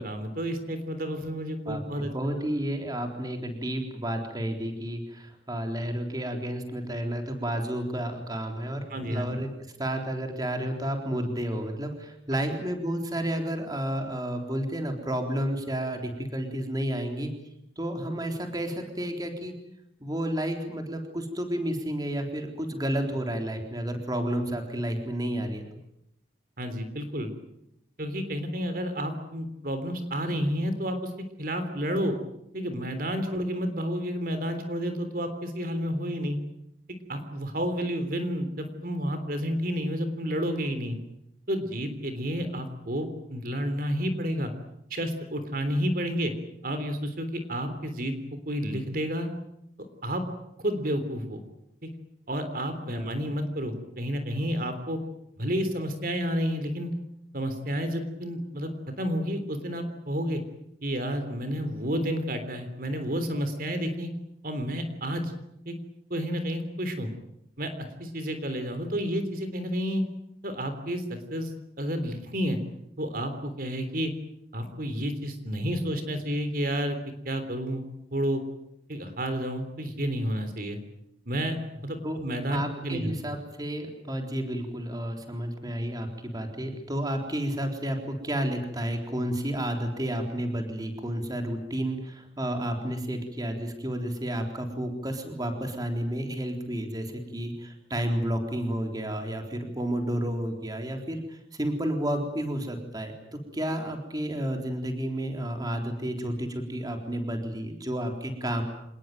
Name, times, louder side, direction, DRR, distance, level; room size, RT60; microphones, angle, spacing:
voice 1, 0.0-2.1 8.9-9.4 12.5-12.6 26.6-27.3 28.0-31.1 31.4-32.2 32.5-36.4 37.1-41.0 41.5-44.5 44.9-46.3 46.6-48.1 48.5-49.3 50.0-50.2 50.6-51.4 51.8-51.9 52.3-55.0 55.4-56.9 57.3-60.4 60.8-64.1 64.4-65.3 65.7-65.8 66.1-67.1 67.6-67.7 68.0-70.0 70.4-71.5 71.8-72.6 73.0-74.1 74.5-77.0 77.3-77.8 78.1-78.4 78.9-80.8 81.3-83.2, equal, 50° right, 9 dB, 3.5 m, -30 dB
voice 2, 2.1-9.5 9.8-17.3 17.8-19.5 20.0-25.6 33.3-33.4 52.9-53.1 82.0-82.2 82.5-108.6, right 1 dB, 20° right, 4 dB, 3.8 m, -31 dB
27.0 x 20.5 x 9.2 m, 0.79 s
head